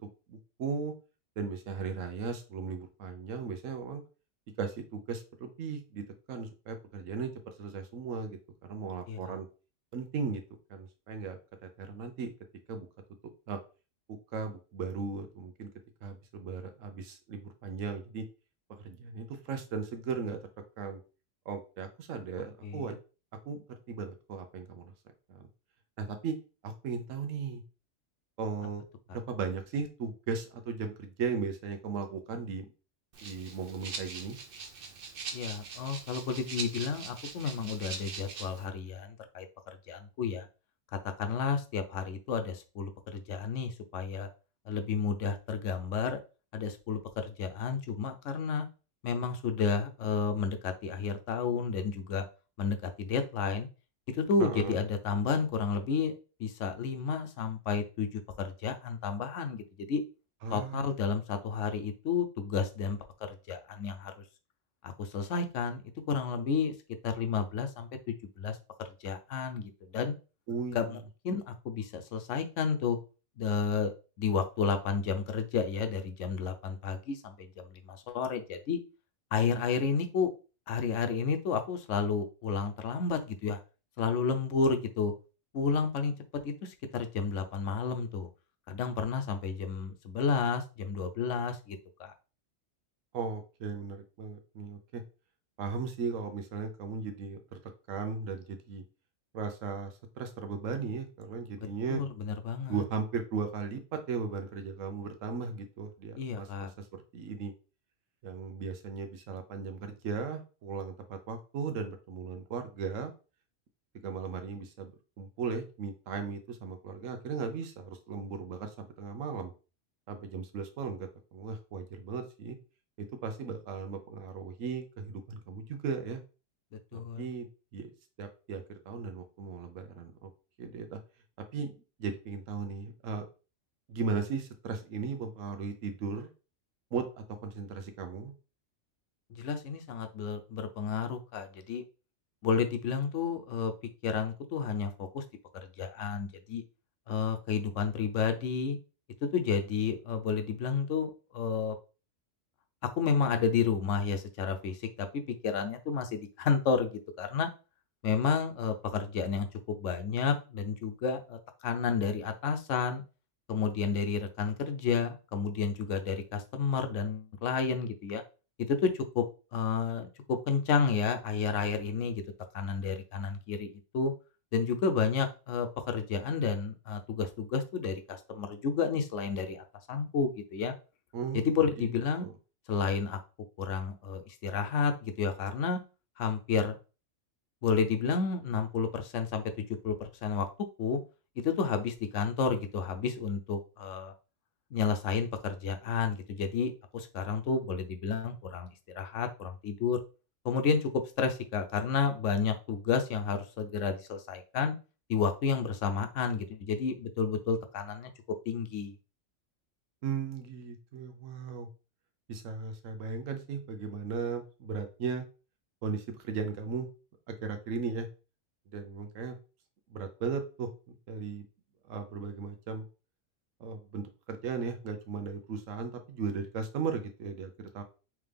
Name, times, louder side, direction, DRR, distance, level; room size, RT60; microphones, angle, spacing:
voice 1, 0.3-1.0 1.4-4.0 4.6-9.5 9.9-10.4 10.7-12.3 12.7-12.9 13.5-13.6 14.1-15.7 16.0-18.2 18.7-20.4 20.8-21.0 21.5-23.0 23.5-24.9 25.3-25.4 26.0-27.6 28.4-28.8 29.1-32.7 33.2-34.4 54.4-54.8 60.4-61.0 70.5-70.8 93.1-95.0 95.6-98.8 99.3-102.0 102.7-107.5 108.2-113.1 114.0-114.9 115.2-119.5 120.1-122.6 123.0-126.2 126.9-127.5 127.7-127.9 128.2-130.3 130.6-131.0 131.4-131.7 132.0-133.3 133.9-136.3 136.9-138.3 181.1-181.9 182.2-182.3 210.0-211.7 212.3-215.3 215.8-216.9 217.3-218.1 218.7-219.4 219.9-221.5 221.9-222.9 223.6-227.8, right 5 dB, 85° right, 7 dB, 1.1 m, -37 dB
Rattle (instrument), 33.1-38.7, right 5 dB, 55° right, 0.8 m, -42 dB
voice 2, 35.3-39.5 39.9-40.5 41.2-44.3 44.7-46.2 46.5-48.7 49.0-52.3 52.6-53.7 54.1-56.1 56.4-60.0 60.5-64.1 64.8-65.8 66.1-66.7 67.0-68.6 69.0-70.1 70.7-71.0 71.2-73.0 73.4-73.9 74.2-78.8 79.3-80.3 80.7-83.6 84.0-85.1 85.5-86.1 86.4-88.3 88.7-92.1 101.9-102.8 106.2-106.7 126.9-127.2 139.3-141.8 142.4-143.7 144.0-145.2 145.8-146.6 147.1-148.8 149.2-151.8 153.0-157.5 158.0-163.0 163.5-168.2 168.6-169.2 169.5-172.2 172.5-174.1 174.5-180.7 181.3-182.3 182.7-183.2 183.6-185.8 186.2-186.8 187.6-190.5 190.8-191.0 191.4-194.1 194.7-200.0 200.4-204.7 205.1-208.1 208.5-208.9, left 6 dB, 75° left, 7 dB, 1.0 m, -31 dB
3.6 x 3.2 x 3.3 m, 0.33 s
omnidirectional pair, 1.3 m